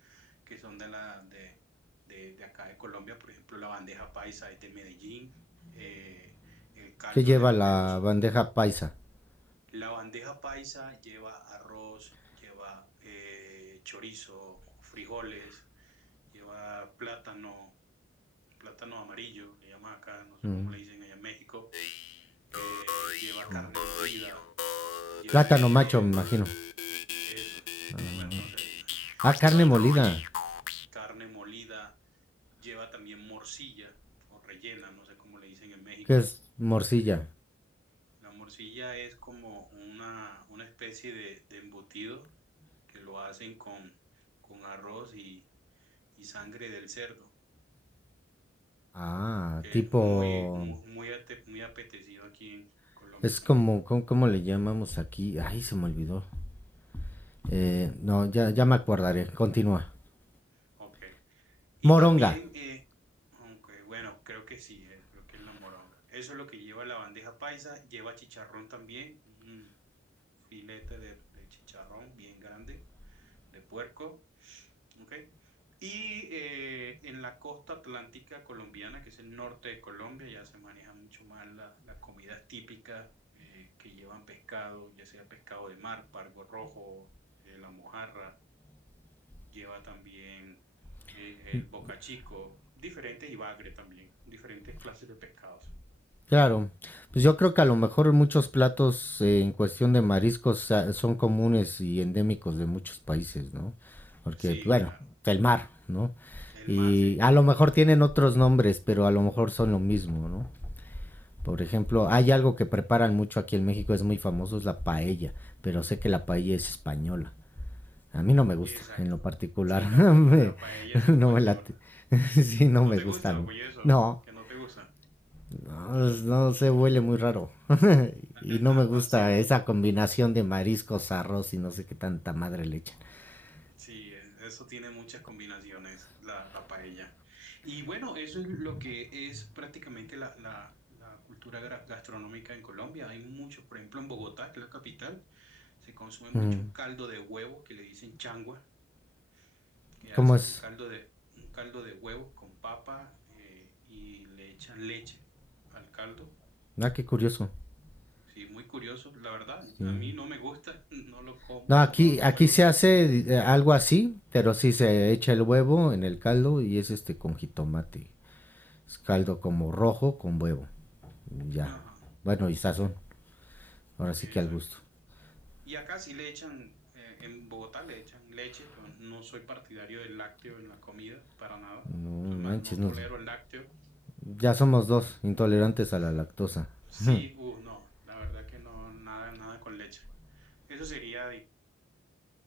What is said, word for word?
que son de, la, de, de, de acá de Colombia, por ejemplo la bandeja paisa es de Medellín. Eh, el caldo ¿Qué lleva la bandeja paisa? La bandeja paisa lleva arroz, lleva eh, chorizo, frijoles, lleva plátano, plátano amarillo, le llaman acá, no sé mm. cómo le dicen allá en México, eh, lleva carne molida. Plátano lleva, macho, me imagino. Eso, ah, no sé. ah, carne molida. Carne molida, lleva también morcilla, o rellena, no sé cómo le dicen en México. ¿Qué es morcilla? La morcilla es como una, una especie de, de embutido que lo hacen con, con arroz y, y sangre del cerdo. Ah, tipo... Muy, muy, muy apetecido aquí en Colombia. Es como, ¿cómo, cómo le llamamos aquí? Ay, se me olvidó. Eh, no, ya, ya me acordaré. Continúa. Okay. Moronga. También, eh, okay, bueno, creo que sí, eh, creo que es la moronga. Eso es lo que lleva la bandeja paisa. Lleva chicharrón también. Un filete de, de chicharrón bien grande, de puerco. Okay. Y eh, en la costa atlántica colombiana, que es el norte de Colombia, ya se maneja mucho más la, la comida típica eh, que llevan pescado, ya sea pescado de mar, pargo rojo, eh, la mojarra, lleva también eh, el bocachico, diferentes y bagre también, diferentes clases de pescados. Claro, pues yo creo que a lo mejor muchos platos eh, en cuestión de mariscos son comunes y endémicos de muchos países, ¿no? Porque, sí, bueno, claro. el mar, ¿no? El y mar, sí. a lo mejor tienen otros nombres, pero a lo mejor son lo mismo, ¿no? Por ejemplo, hay algo que preparan mucho aquí en México, es muy famoso, es la paella, pero sé que la paella es española. A mí no me gusta, Exacto. en lo particular. Sí, me, no me late. sí, no, no me gusta. gusta no. ¿Que no te gusta? No, no se huele muy raro. y no me gusta esa combinación de mariscos, arroz y no sé qué tanta madre le echan. Sí, eso tiene muchas combinaciones, la, la paella. Y bueno, eso es lo que es prácticamente la, la, la cultura gastronómica en Colombia. Hay mucho, por ejemplo en Bogotá, que es la capital, se consume mm. mucho un caldo de huevo que le dicen changua. ¿Cómo es? Un caldo, de, un caldo de huevo con papa eh, y le echan leche al caldo. Ah, qué curioso. Sí, muy curioso, la verdad, sí. a mí no me gusta, no lo como. No, aquí, no aquí se hace algo así, pero sí se echa el huevo en el caldo y es este con jitomate. Es caldo como rojo con huevo, ya. Ajá. Bueno, y sazón, ahora sí, sí que al gusto. Y acá sí le echan, eh, en Bogotá le echan leche, pero no soy partidario del lácteo en la comida, para nada. No manches, no. tolero el lácteo. Ya somos dos, intolerantes a la lactosa. Sí, uh, no. Eso sería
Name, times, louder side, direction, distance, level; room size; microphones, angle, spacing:
voice 1, 0.0-1.5 2.1-5.3 5.7-8.1 9.7-16.1 16.3-17.7 18.6-21.9 22.5-24.5 25.2-26.1 27.2-27.7 28.1-30.2 30.9-31.9 32.6-33.9 34.3-36.3 38.2-42.3 42.9-44.0 44.4-45.4 45.8-47.3 49.6-52.7 53.0-53.5 60.8-62.8 63.3-69.7 70.5-72.8 73.1-74.7 74.9-75.5 75.8-87.1 87.4-88.3 89.5-90.6 91.1-95.7 104.3-105.0 106.5-107.4 118.6-119.2 119.7-121.7 122.8-123.9 124.3-124.9 128.5-129.3 133.8-148.6 149.3-149.5 150.0-151.1 151.3-155.2 155.7-156.3 158.3-162.6 171.6-172.1 174.2-174.6 175.6-181.9 182.2-183.7 186.0-186.1 186.9-190.1 190.3-191.4, right 3 dB, 75° right, 2.1 m, -44 dB
voice 2, 7.2-8.9 20.4-20.7 23.5-23.6 25.3-26.5 27.9-28.4 29.2-30.2 36.1-36.3 36.6-37.3 48.9-50.7 53.2-56.2 57.4-59.9 61.8-62.3 91.5-91.6 96.3-104.9 105.2-110.5 111.4-115.3 115.6-117.3 118.1-118.7 119.0-121.6 122.1-123.5 123.8-124.1 125.5-133.4 146.3-146.7 150.2-150.6 156.8-157.5 159.8-160.0 161.7-168.0 168.9-170.7 171.3-171.7 172.3-172.9 174.0-174.8 181.9-182.9 184.3-186.7 187.0-187.2, left 1 dB, 10° left, 0.5 m, -25 dB
sound 1, 21.7-22.2 22.5-30.9, left 11 dB, 65° left, 0.3 m, -37 dB
11.0 x 5.4 x 2.5 m
head